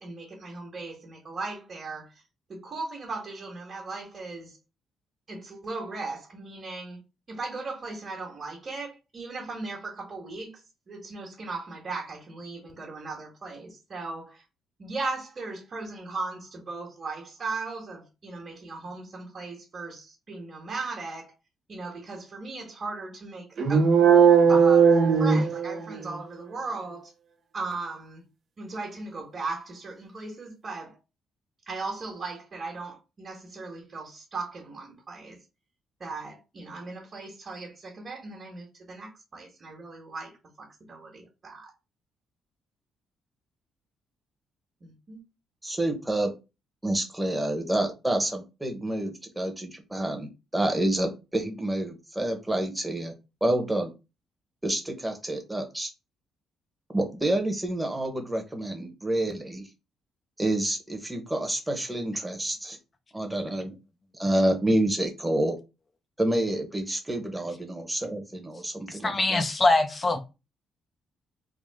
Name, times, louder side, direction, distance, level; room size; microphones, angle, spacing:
voice 1, 0.0-2.1 2.5-4.5 5.3-7.0 7.3-10.5 10.9-14.3 14.8-21.3 21.7-23.4 23.7-24.2 24.5-27.1 27.5-28.2 28.6-30.9 31.7-35.4 36.0-40.3 40.9-41.7 44.8-45.2, right 3 dB, 40° right, 1.4 m, -37 dB
sound 1, 23.6-26.1, right 6 dB, 55° right, 0.6 m, -18 dB
voice 2, 45.6-46.3 46.8-53.1 53.4-53.9 54.6-55.9 56.9-59.7 60.4-62.8 63.1-63.7 64.2-65.6 66.2-69.4, right 1 dB, 10° right, 1.0 m, -28 dB
voice 3, 69.0-70.2, left 2 dB, 30° left, 0.5 m, -23 dB
3.6 x 2.4 x 3.5 m
cardioid pair, 90°, 0 cm